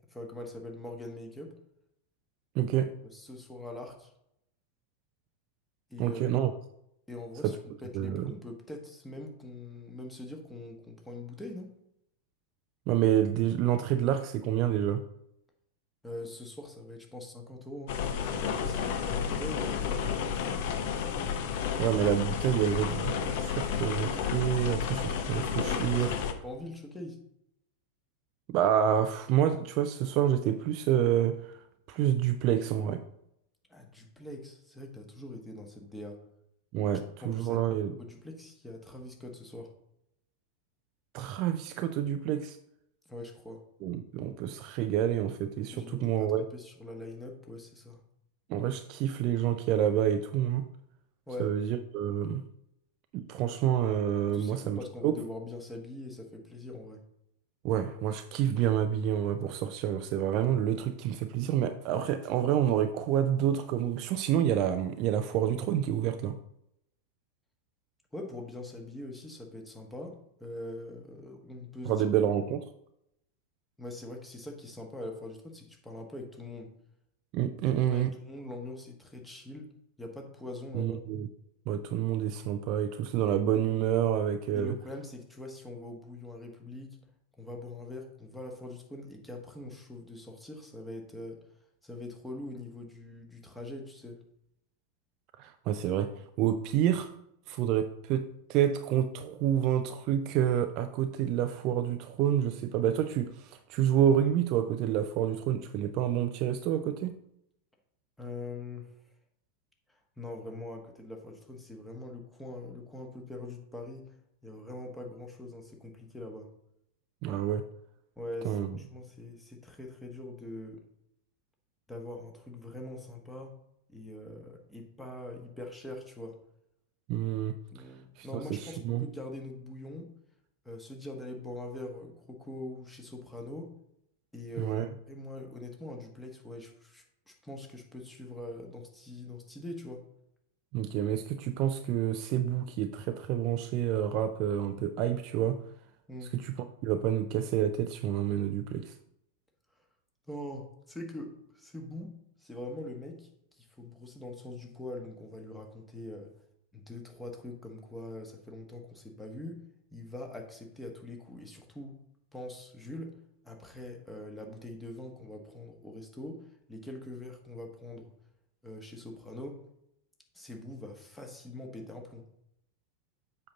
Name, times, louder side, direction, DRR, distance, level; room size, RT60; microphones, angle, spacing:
voice 1, 0.1-1.6 3.1-4.1 5.9-6.2 7.1-11.8 16.0-18.0 18.4-20.4 25.7-27.2 33.7-36.2 36.9-37.6 38.0-39.7 43.0-43.6 45.7-48.0 51.3-51.5 54.3-57.0 68.1-72.1 73.8-76.7 77.9-79.7 80.0-81.0 84.5-87.0 87.4-91.4 91.8-94.2 108.2-108.9 110.2-114.1 114.4-116.5 118.2-120.8 121.9-123.5 123.9-126.4 127.7-130.1 130.6-133.7 134.3-140.0 146.1-146.3 150.3-153.3 153.5-156.3 156.7-159.6 159.9-162.0 162.3-163.2 163.4-168.1 168.6-169.6 170.3-172.3, left 2 dB, 5° left, 2 dB, 1.3 m, -43 dB
voice 2, 2.6-2.9 6.0-6.5 7.4-7.6 7.9-8.3 12.9-15.0 21.8-26.1 28.5-31.6 31.9-33.0 36.7-38.0 41.1-42.6 43.8-46.4 48.5-50.7 51.4-52.4 53.1-54.8 55.0-55.1 57.6-66.4 71.9-72.7 77.3-78.1 80.7-81.3 81.7-84.7 95.4-97.1 97.5-107.2 117.2-117.6 118.4-118.7 127.1-127.6 128.2-129.1 134.6-134.9 140.7-145.6 146.3-146.5 146.8-148.9, right 10 dB, 40° right, 9 dB, 0.4 m, -28 dB
sound 1, 17.9-26.3, left 7 dB, 50° left, 0.7 m, -31 dB
7.5 x 5.3 x 3.9 m, 0.77 s
figure-of-eight pair, 90°, 0 cm